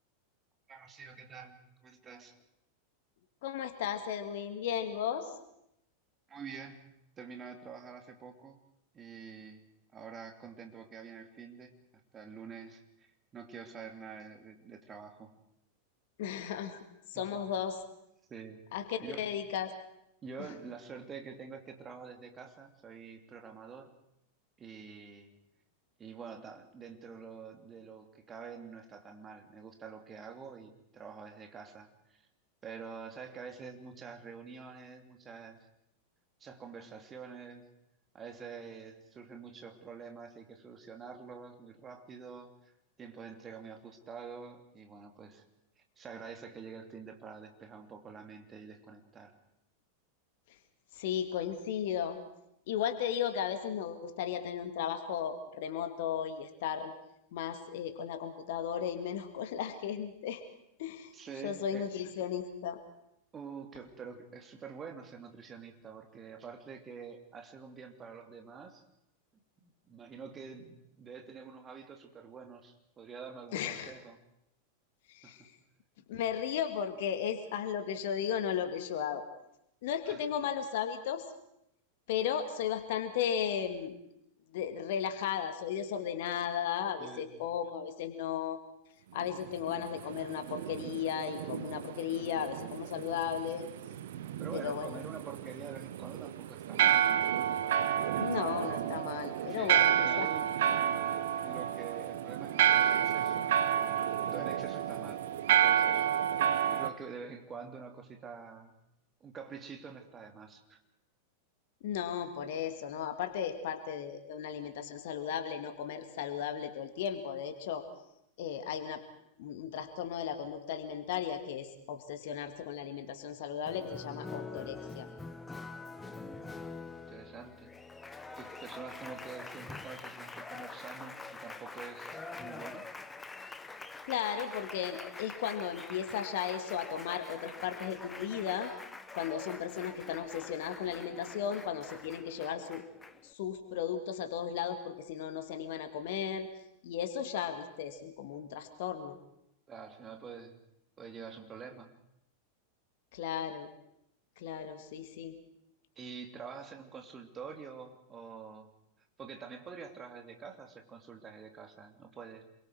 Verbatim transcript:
Hola, Rocío, ¿qué tal? ¿Cómo estás? ¿Cómo estás, Edwin? Bien, ¿vos? Muy bien, terminé de trabajar hace poco y ahora contento porque ya viene el fin de, hasta el lunes no quiero saber nada de, de- de trabajo. Somos dos. ¿A Sí, qué te yo, dedicas? yo la suerte que tengo es que trabajo desde casa, soy programador y, y bueno, ta- dentro lo- de lo que cabe no está tan mal, me gusta lo que hago y trabajo desde casa. Pero sabes que a veces muchas reuniones, muchas muchas conversaciones, a veces surgen muchos problemas y hay que solucionarlos muy rápido, tiempo de entrega muy ajustado y bueno, pues se agradece que llegue el fin de para despejar un poco la mente y desconectar. Sí, coincido. Igual te digo que a veces me gustaría tener un trabajo remoto y estar más eh, con la computadora y menos con la gente. Sí, Yo soy es, nutricionista. uh, que- pero es súper bueno ser nutricionista porque aparte de que hacer un bien para los demás, imagino que debe tener unos hábitos súper buenos. ¿Podría darme algún consejo? Me río porque es haz lo que yo digo, no lo que yo hago. No es que tengo malos hábitos, pero soy bastante mm, de- relajada, soy desordenada, a veces Sí. como, a veces no, a veces tengo ganas de comer una porquería y como una porquería, a veces como saludable, Pero pero bueno, comer una bueno, porquería de vez en cuando tampoco está mal. no, no está mal, pero Sí, al bueno, ya. final lo que el problema es hacerlo en exceso. Todo en exceso está mal. Entonces, creo que de vez en cuando una cosita, un caprichito no está de más. No, por eso, ¿no? Aparte es parte de, de una alimentación saludable, no comer saludable todo el tiempo. De hecho, eh, hay una- un trastorno de la conducta alimentaria que es obsesionarse con la alimentación saludable que se llama ortorexia. Interesante. Y personas como que siempre están obsesionadas con comer sano y tampoco es muy bueno. Claro, porque es cuando empieza ya eso a tomar otras partes de tu vida, cuando son personas que están obsesionadas con la alimentación, cuando se tienen que llevar su- sus productos a todos lados porque si no, no se animan a comer. Y eso ya, viste, es un- como un trastorno. Al final puede, puede llegar a ser un problema. Claro, claro, sí, sí. ¿Y trabajas en un consultorio o...? Porque también podrías trabajar desde casa, hacer consultas desde casa, ¿no puedes?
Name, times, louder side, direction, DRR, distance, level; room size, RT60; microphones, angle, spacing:
voice 1, 0.7-1.6 1.8-2.3 6.3-6.8 7.2-8.6 8.9-9.7 9.9-11.8 12.1-13.1 13.3-15.3 17.1-17.4 18.3-18.7 19.0-19.4 20.2-23.9 24.6-25.3 26.0-32.3 32.6-35.7 36.4-37.7 38.1-42.7 43.0-45.4 45.8-49.4 61.1-61.9 63.3-68.8 69.6-74.2 75.2-75.5 80.0-80.2 87.0-87.3 94.4-97.3 99.5-100.6 101.4-105.2 105.6-106.1 106.7-108.7 109.2-110.8 126.0-126.7 127.1-127.8 128.4-132.9 149.7-150.6 151.0-152.0 156.0-158.7 159.2-162.4, right 5 dB, 20° right, 4 dB, 2.8 m, -47 dB
voice 2, 3.4-5.3 16.2-16.8 17.1-17.8 18.7-19.7 20.4-20.5 50.9-52.2 52.7-56.9 57.3-60.4 60.8-61.1 61.4-62.8 73.5-73.9 75.1-75.4 76.1-79.3 79.8-81.2 82.1-84.0 84.5-88.6 89.1-93.7 94.5-95.0 98.2-100.3 111.8-117.9 118.4-119.0 119.4-125.1 134.0-138.7 139.1-142.8 143.2-146.5 146.8-149.2 153.1-153.7 154.4-155.3, left 8 dB, 55° left, 8 dB, 2.3 m, -35 dB
sound 1, 89.2-106.9, right 10 dB, 55° right, 1.1 m, -30 dB
Applause, 123.7-143.3, left 3 dB, 10° left, 1.0 m, -46 dB
27.5 x 23.0 x 4.7 m, 0.80 s
figure-of-eight pair, 90°, 0 cm